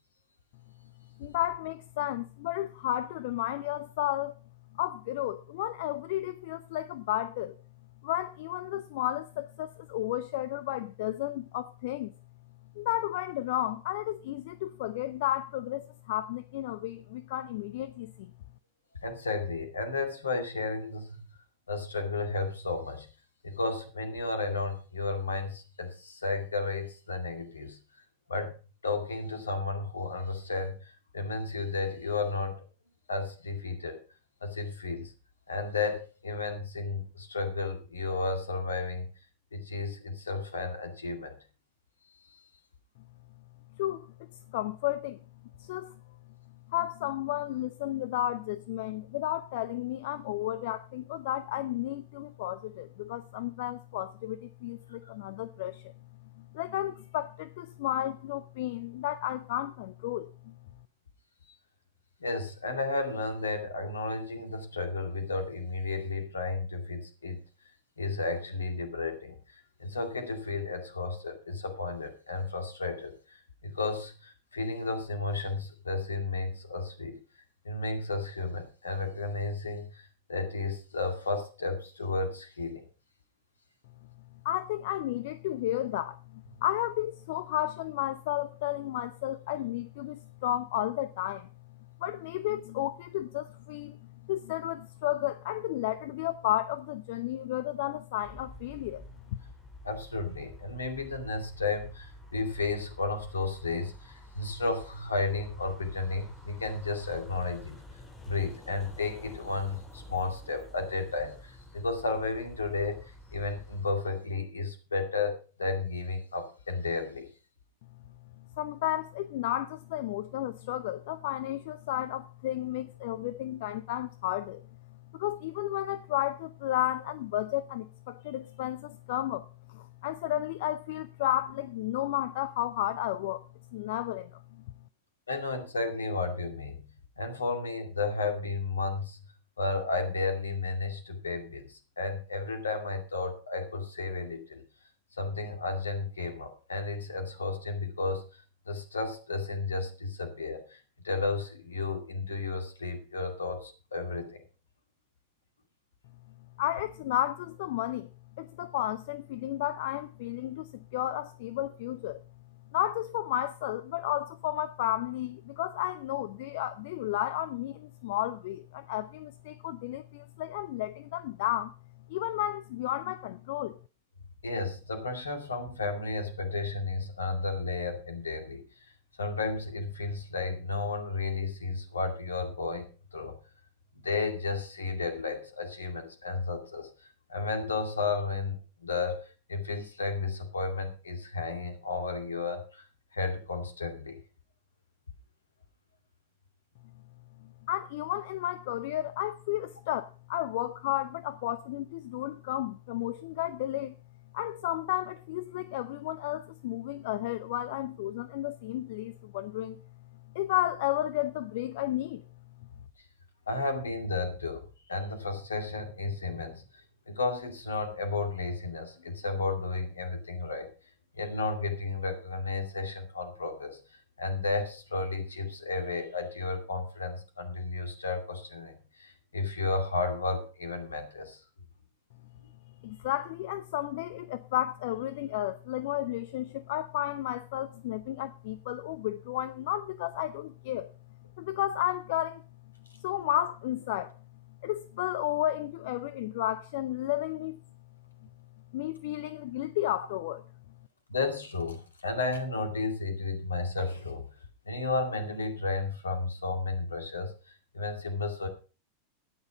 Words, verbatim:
That makes sense, but it's hard to remind yourself of growth when every day feels like a battle, when even the smallest success is overshadowed by dozens of things that went wrong, and it is easy to forget that progress is happening in a way we can't immediately see. Exactly, and that's why sharing a struggle helps so much. Because when you are alone, your mind exaggerates the negatives. But talking to someone who understands reminds you that you are not as defeated as it feels, and that even in struggle you are surviving, which is itself an achievement. True, it's comforting. Just have someone listen without judgment, without telling me I'm overreacting or that I need to be positive because sometimes positivity feels like another pressure. Like I'm expected to smile through pain that I can't control. Yes, and I have learned that acknowledging the struggle without immediately trying to fix it is actually liberating. It's okay to feel exhausted, disappointed, and frustrated because feeling those emotions doesn't make us weak. It makes us human, and recognizing that is the first steps towards healing. I think I needed to hear that. I have been so harsh on myself, telling myself I need to be strong all the time. But maybe it's okay to just feel, to sit with struggle, and to let it be a part of the journey rather than a sign of failure. Absolutely. And maybe the next time we face one of those days, instead of hiding or pretending, we can just acknowledge it, breathe, and take it one small step at a time. Because surviving today, even imperfectly, is better than giving up entirely. Sometimes it's not just the emotional struggle, the financial side of things makes everything ten times harder. Because even when I try to plan and budget, unexpected expenses come up, and suddenly I feel trapped like no matter how hard I work, it's never enough. I know exactly what you mean. And for me, there have been months where I barely managed to pay bills. And every time I thought I could save a little, something urgent came up. And it's exhausting because the stress doesn't just disappear, it allows you into your sleep, your thoughts, everything. And it's not just the money, it's the constant feeling that I am failing to secure a stable future. Not just for myself, but also for my family, because I know they are, they rely on me in small ways, and every mistake or delay feels like I'm letting them down, even when it's beyond my control. Yes, the pressure from family expectation is another layer entirely. Sometimes it feels like no one really sees what you are going through. They just see deadlines, achievements, and success. And when those are in there, it feels like disappointment is hanging over your head constantly. And even in my career, I feel stuck. I work hard, but opportunities don't come. Promotion get delayed, and sometimes it feels like everyone else is moving ahead while I'm frozen in the same place, wondering if I'll ever get the break I need. I have been there too, and the frustration is immense because it's not about laziness, it's about doing everything right, yet not getting recognition or progress, and that slowly chips away at your confidence until you start questioning if your hard work even matters. Exactly, and someday it affects everything else. Like my relationship, I find myself snapping at people or withdrawing not because I don't care, but because I'm carrying so much inside. It spill over into every interaction, leaving me me feeling guilty afterward. That's true, and I have noticed it with myself too. When you are mentally drained from so many pressures, even simple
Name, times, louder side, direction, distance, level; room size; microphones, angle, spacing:
voice 1, 1.2-4.3 4.7-7.6 8.0-12.1 12.8-18.3 43.8-44.1 44.5-45.2 45.6-45.9 46.7-55.9 56.4-60.5 84.4-91.5 92.0-99.0 99.3-99.4 118.6-124.7 125.1-133.4 133.7-134.4 156.6-158.1 158.4-162.2 162.7-171.7 172.1-173.8 197.7-204.0 204.3-209.8 210.3-212.2 232.8-240.9 241.4-242.4 243.0-244.1 244.6-247.6 248.7-250.4, left 14 dB, 50° left, 0.5 m, -32 dB
voice 2, 19.0-21.3 21.7-23.1 23.4-27.8 28.3-28.5 28.8-32.6 33.1-34.0 34.4-35.1 35.5-39.1 39.5-41.4 42.3-42.4 62.2-67.4 68.0-77.2 77.6-82.9 99.8-107.8 108.2-117.3 135.3-136.8 137.2-139.2 139.6-144.6 145.2-154.4 174.4-178.6 179.2-183.4 184.0-186.9 187.3-192.8 193.1-194.2 213.5-220.7 221.2-223.8 224.2-231.4 251.1-254.3 254.7-258.5, left 3 dB, 75° left, 2.4 m, -33 dB
sound 1, 98.2-113.8, left 1 dB, 10° left, 4.8 m, -49 dB
12.5 x 9.6 x 5.0 m
figure-of-eight pair, 90°, 0 cm